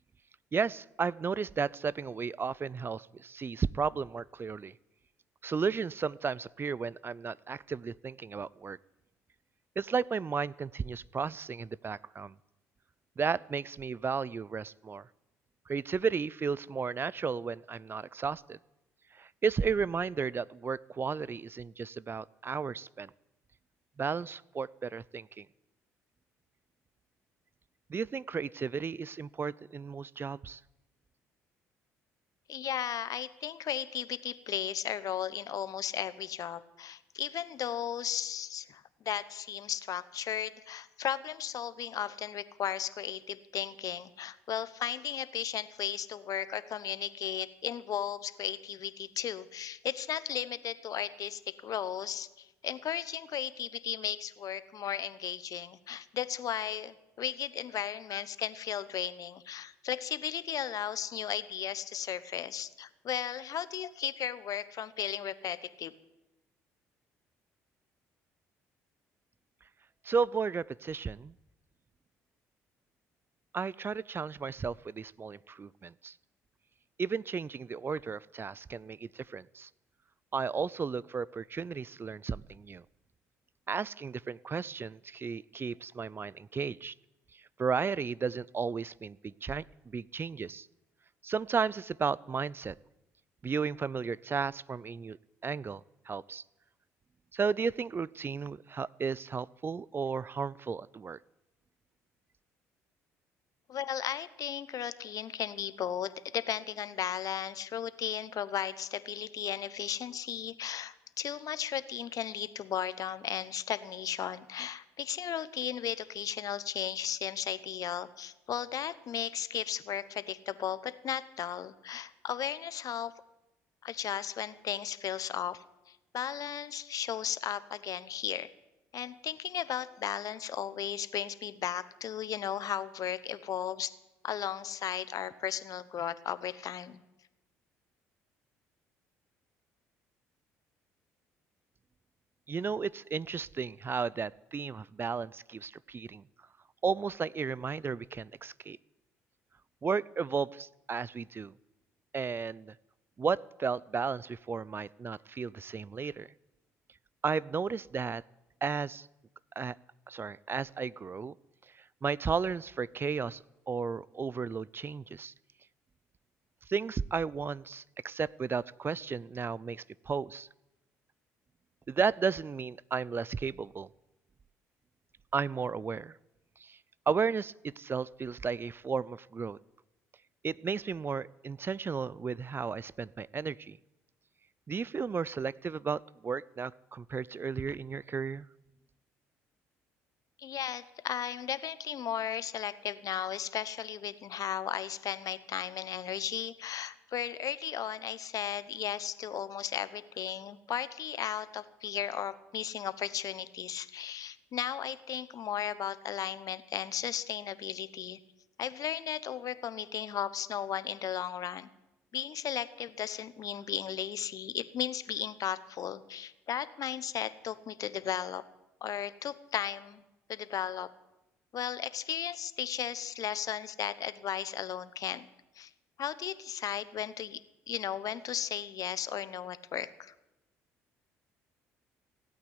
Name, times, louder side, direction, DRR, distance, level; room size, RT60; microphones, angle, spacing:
voice 1, 0.5-4.7 5.4-8.8 9.8-12.3 13.2-15.1 15.7-18.6 19.1-23.1 24.0-25.5 27.9-30.6 70.0-71.3 73.5-76.1 77.0-79.7 80.3-82.8 83.7-86.9 87.6-90.7 91.2-92.7 93.4-95.2 95.4-96.4 97.3-101.2 142.5-146.2 146.8-148.8 149.8-151.5 152.1-152.7 153.2-156.3 157.2-158.2 158.6-159.1 159.6-159.7 160.1-161.4 162.0-165.3 166.7-170.5 171.9-173.9 175.3-176.2 176.6-176.8 177.1-179.6 180.4-183.8 184.7-188.5, right 5 dB, 30° right, 22 dB, 0.5 m, -34 dB
voice 2, 32.5-65.9 103.7-123.1 123.8-128.5 128.9-133.9 134.2-137.0 190.4-208.2 208.6-211.7 212.1-218.4 218.8-220.0 220.3-220.9 221.5-225.3 225.6-225.7 226.0-227.4 227.7-230.1, left 9 dB, 55° left, 15 dB, 1.0 m, -35 dB
16.5 x 8.8 x 9.5 m, 0.97 s
hypercardioid pair, 55°, 7 cm